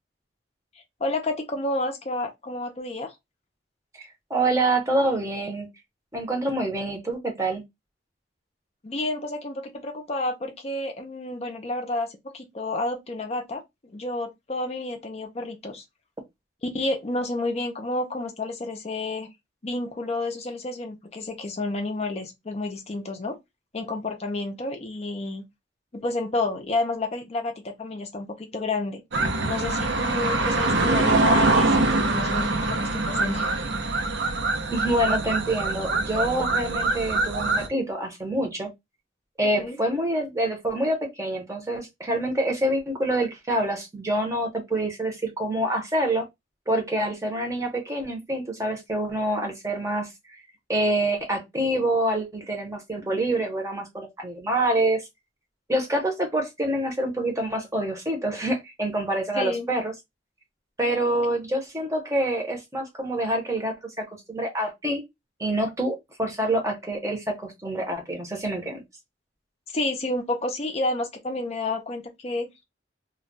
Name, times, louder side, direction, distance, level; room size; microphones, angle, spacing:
voice 1, 1.0-3.1 8.8-13.6 13.9-15.8 16.6-19.3 19.6-23.4 23.7-25.4 25.9-29.0 29.5-33.5 39.4-39.8 59.4-59.7 61.1-61.2 69.7-72.5, left 2 dB, 35° left, 0.5 m, -30 dB
voice 2, 4.0-5.7 6.1-7.6 34.7-38.7 39.4-46.2 46.7-50.1 50.7-55.1 55.7-59.9 60.8-65.0 65.4-68.8, right 1 dB, 15° right, 0.7 m, -26 dB
Rural Ambience in Brunei, 29.1-37.7, right 2 dB, 70° right, 0.6 m, -24 dB
2.2 x 2.2 x 3.8 m
head